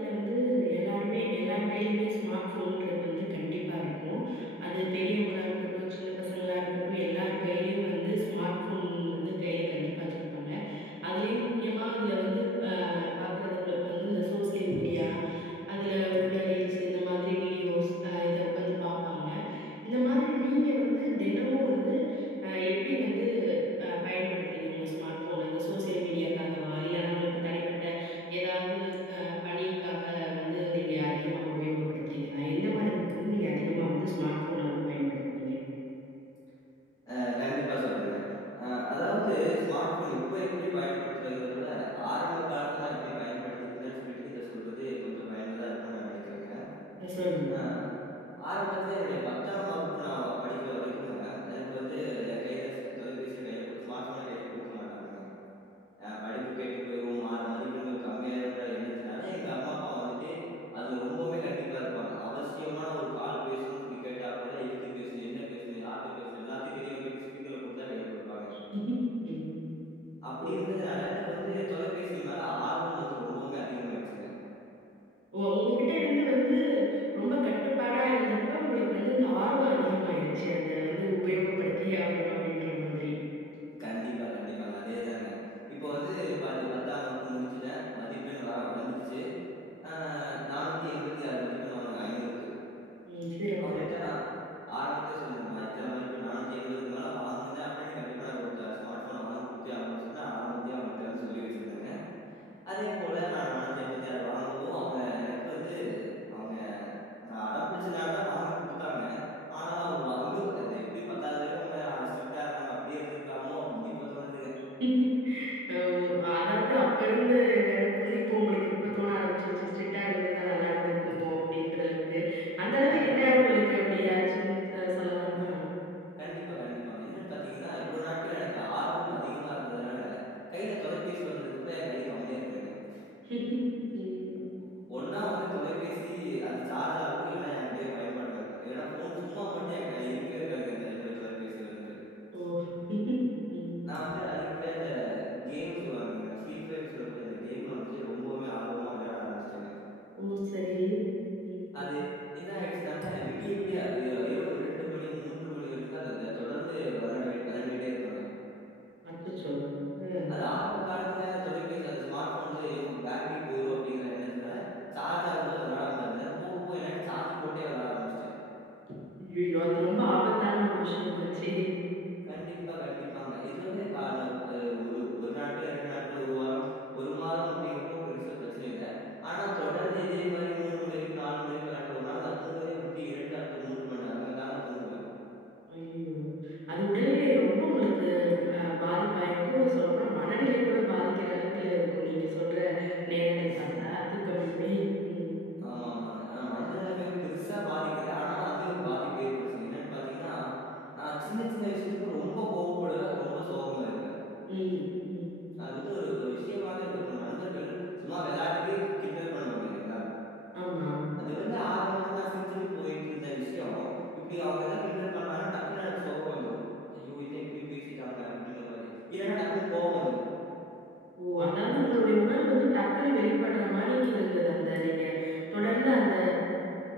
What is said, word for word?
வந்து எல்லாருமே எல்லார் கையிலயுமே ஸ்மார்ட் ஃபோன்றது வந்து கண்டிப்பா இருக்கும். அது பெரியவங்களா இருக்கட்டும், சின்ன பசங்களா இருக்கட்டும், எல்லார் கையிலயும் வந்து ஸ்மார்ட் ஃபோன் வந்து கையில கண்டிப்பா வச்சிருப்பாங்க. அதுலயும் முக்கியமா அதுல வந்து அ பார்க்குறதுங்களுக்கு வந்து இந்த சோசியல் மீடியா, அதுல உள்ள ரீல்ஸ் இந்த மாதிரி வீடியோஸ் அ இத உட்காந்து பார்ப்பாங்க. இந்த மாதிரி நீங்க வந்து தினமும் வந்து அ எப்படி வந்து அ பயன்படுத்துறீங்க உங்க ஸ்மார்ட் ஃபோன? இந்த சோசியல் மீடியாக்காகவா? இல்லன்னா உங்களுக்கு தனிப்பட்ட ஏதாவது அ பணிக்காக வந்து நீங்க அதிகமா உபயோகப்படுத்துறீங்களா? எந்த மாரி விதத்துல நீங்க அதிகமா வந்து ஸ்மார்ட் ஃபோன வந்து பயன்படுத்துறீங்க? அ கண்டிப்பா சொல்றேங்க. அ அதாவது ஸ்மார்ட் ஃபோன் இப்ப எப்படி பயன்படுத்துறத விட, ஆரம்ப காலத்துல நான் எப்படி பயன்படுத்திட்டு இருந்தேன்னு சொல்லிட்டு இத சொல்றது கொஞ்சம் பயனுள்ளதா இருக்கும்னு நான் நினைக்கிறேங்க. அ சொல்லுங்க. அ ஆரம்பத்துல என்னுடைய பத்தாம் வகுப்பு நான் படிக்கிற வரைக்குங்க, எனக்கு வந்து என் கையில ஸ் தொலைபேசிய கையில குடு ஸ்மார்ட் ஃபோன கையில குடுக்க மாட்டாங்கங்க. அ படிப்பு கெட்டு போயிரும், மா மதிப்பெண்கள் கம்மியாயிரும்ன்ற எண்ணத்தினால எங்க அம்மா, அப்பா வந்துட்டு அதுல ரொம்பவுமே கண்டிப்பா இருப்பாங்க. அவசியமான ஒரு கால் பேசணும்னு சொல்லி கேட்டா கூட, எதுக்கு பேசணும்? என்ன பேசணும்? யார்ட்ட பேசணும்? எல்லாத்தையும் தெரிய வைக்கிறதுக்கு ஸ்பீக்கர்ல போட்டு தான் கையில குடுப்பாங்க. ம். அப்படி ம். இருந்ததுனால எனக்கு வந்து தொலைபேசி மேல ஆர்வம் வந்து ரொம்பவுமே அதிகமாயிடுச்சுங்க. ஓ! உங்ககிட்ட இருந்து வந்து ரொம்ப கட்டுப்பாடா இருந்தப்ப, உங்களுக்கு வந்து இந்த ஆர்வம் அதிகமாயிருச்சு. அத வந்து உபயோகப்படுத்தியே ஆகணும் அப்படிங்கிற மாதிரி. கண்டிப்பா, கண்டிப்பாங்க. அதேதாங்க. இப்போ வந்து பது பத்தாம் வகுப்பு முடிச்சுட்டேன். மதிப்பெண் வர வந்துடுச்சு. ஆ நானூற்று எண்பத்தி ஆறு மதிப்பெண் வாங்குனேன் ஐநூறுக்கு. ம். சிறப்பு. அவங்கள்ட்ட நான் ஆரம்பத்திலே சொல்லியிருந்தேன். நான் இத்தன மதிப்பெண் நானூற்று எண்பதுக்கு மேல வாங்குனேன் அப்படின்னா, கண்டிப்பா எனக்கு ஒரு த ஸ்மார்ட் ஃபோன வாங்கி குடுத்தே ஆகணும்னு சொல்லி நான் ஆரம்பத்திலேயே அவங்கள்ட்ட வந்து சொல்லி வச்சிருந்தேங்க. அதேபோல நான் நானூற்று எண்பத்தி ஆறு வாங்கவும், அவங்க எனக்கு வந்து அவங்க நான் அடம் பிடிச்சனால தான் வாங்கி குடுத்தாங்க. ஆனாலும் அவங்க வந்து அது எப்படி பத்தாவது வரைக்கும் அவங்க அ ஸ்ட்ரிக்ட்டா இருந்தாங்க. அப்படியே இருந்திருக்கலாமோ அப்படின்னு இப்ப தோணுதுங்க. ஓ! அதாவது அப்ப இருந்த கணக்கு இப்போ உங்களுக்கு இப்ப தோண ஆரம்பிச்சுருச்சு. ஸ்ட்ரிக்ட்டா இருந்திருந்தா நல்லா இருந்திருக்குமோ! அப்படின்ற அளவுக்கு. அந்த அளவு என்ன கண்டிப்பா. உங்களுக்கு அப்படி ஆச்சுன்னு அ சொல்லலாமா? கண்டிப்பா, கண்டிப்பாங்க. என்னன்னு பார்த்தீங்கன்னா, இவ்வளோ நாட்கள் எனக்கு ஆர்வம் அதிகமா இருந்ததுனால, கையில தொலைபேசி வந்ததுக்கப்புறம் என் கை கம்முனே இருக்குதுங்க. ம். ஒண்ணா வந்து தொலைபேசி அது சார்ஜ் ஆகும். இல்லன்னா என்கிட்டயே பயன்பாட்டுல இருக்கும். இல்லன்னா ஃபோன் சும்மா மட்டும் என் கையில இருக்கவே இருக்காதுங்க. இந்த என்னுடைய தொலைபேசி வந்துட்டு. ஓ! ம். நான் வந்து அதிகப்படியா இந்த கேம் சொல்லுவாங்கங்க. இந்த ஃப்ரீ ஃபயர்ன்னு சொல்லக்கூடிய அந்த கேம்ல வந்துட்டு ரொம்பவுமே ஆர்வமா விளையாட ஆரம்பிச்சுட்டேங்க. ஓ! சரி. ம். அது என்ன ஆயிடுச்சுனாங்க, விடிய விடிய இ இரவு இரண்டு மணி, மூன்று மணி வரைக்கும் அத த தொடர்ந்து விளையாட வே விளையாண்டுட்டே இருப்பேங்க. அச்சச்சோ! அ. அது ஆரம்ப காலத்துல தொலைபேசி அந்த ஸ்மார்ட் ஃபோன் வந்து ஐயோ! பேட்டரி போயிரும் அப்படிங்கிற எண்ணத்தினால, சார்ஜ் ஆகும்போது விளையாடாம இருந்தேன். போக போக என்னாயிட்டு சார்ஜ் போட்டே விளையாட ஆரம்பிச்சுட்டேன். ஐய்யய்யோ! அது ரொம்ப ஆபத்தான ஒரு விஷயமாச்சே! கண்டிப்பா, கண்டிப்பாங்க. இது வந்து கா ந அ ஒரு 1 நாட்கள், இரண்டு நாட்கள், ஒரு வாரம், ஒரு மாதம் அப்படிங்கிறப்போ பெருசா பிரச்சனை இல்ல. ஆனா தொடர்ந்து இதே மாரி மூன்று மணி வரைக்கும், நான்கு மணி வரைக்கும் விளையாண்டு ஒரு நாள் நான் தூங்குறதே வந்துட்டு இரண்டு அல்லது மூன்று மணி நேரங்கள் தாங்க தூங்குவேன். ஐயய்யோ! அது உடல்நிலை ரொம்ப உங்களுக்கு அ பாதிப்பாயிருக்கும். சொல்லப்போனா மனநிலை கூட பாதிக்கிற அளவுக்குல இருக்கும். நீங்க சொல்ற நேரங்கள் பார்த்தா, தூக்கமின்மை. ம். ஆமா, ஆமாங்க. ஆனா மனநிலைமை பெருசா பாதிக்கல. ஆனாலும் அதுலயும் ஒரு பாதிப்பு ஏற்பட்டுச்சுங்க. என்னன்னு பார்த்தீங்கன்னா, நான் சின்ன சின்ன விஷயத்துக்கு ரொம்ப கோவப்படுவேன். ரொம்ப சோகமாயிருவேன். ம். ம். அது வந்து ஒரு ஒரு விஷயமாவே இருக்கட்டும். நண்பர்கள் சும்மா விளையாட்டுக்கு கிண்டல் பண்ணுவாங்க இல்லைங்களா? ஆமா. அது வந்து ஆரம்பத்துல நான் சிரிச்சுட்டு போயிட்டுருந்த விஷயம், இப்படி அவங்க ஏதாவது கிண்டல் பண்ணாங்கன்னா, டக்குனு எனக்கு சோகம் வந்துரும். ஐயோ! என்ன இப்படி பேசிட்டாங்க அப்படிங்கிற மாரி. இல்லன்னா டக்குனு கோவம் வந்துரும். ஓ! அதாவது உங்களுடைய உணர்வு வந்து டக்குன்னு வெளிப்படுற மாரி இருந்தது. அந்த நீங்க தொடர்ந்து அந்த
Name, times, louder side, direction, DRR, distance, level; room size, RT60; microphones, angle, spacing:
voice 1, 0.0-35.6 47.0-47.6 68.7-68.9 69.2-69.6 70.4-70.5 75.3-83.1 93.1-93.8 114.8-125.7 133.3-133.6 133.9-134.4 142.3-143.2 143.5-143.8 150.2-151.0 151.4-151.7 159.0-159.1 159.4-159.6 160.0-160.3 169.2-171.8 185.7-195.4 204.5-205.4 210.5-211.1 221.2-226.3, equal, 80° right, -6 dB, 0.5 m, -29 dB
voice 2, 37.1-46.7 47.5-47.9 48.4-55.2 56.0-60.4 60.7-68.5 70.2-74.3 83.8-85.3 85.7-89.3 89.8-92.5 93.6-94.2 94.7-102.0 102.7-106.9 107.2-109.2 109.5-114.5 122.8-123.3 126.2-130.2 130.5-133.0 134.9-142.0 143.8-149.7 151.7-152.0 152.3-158.2 160.3-168.3 172.2-179.0 179.2-185.0 193.4-193.9 195.6-200.5 200.9-204.1 205.5-210.1 211.2-216.6 216.9-220.2, equal, 20° left, -13 dB, 0.8 m, -35 dB
2.7 x 2.1 x 2.4 m, 2.8 s
head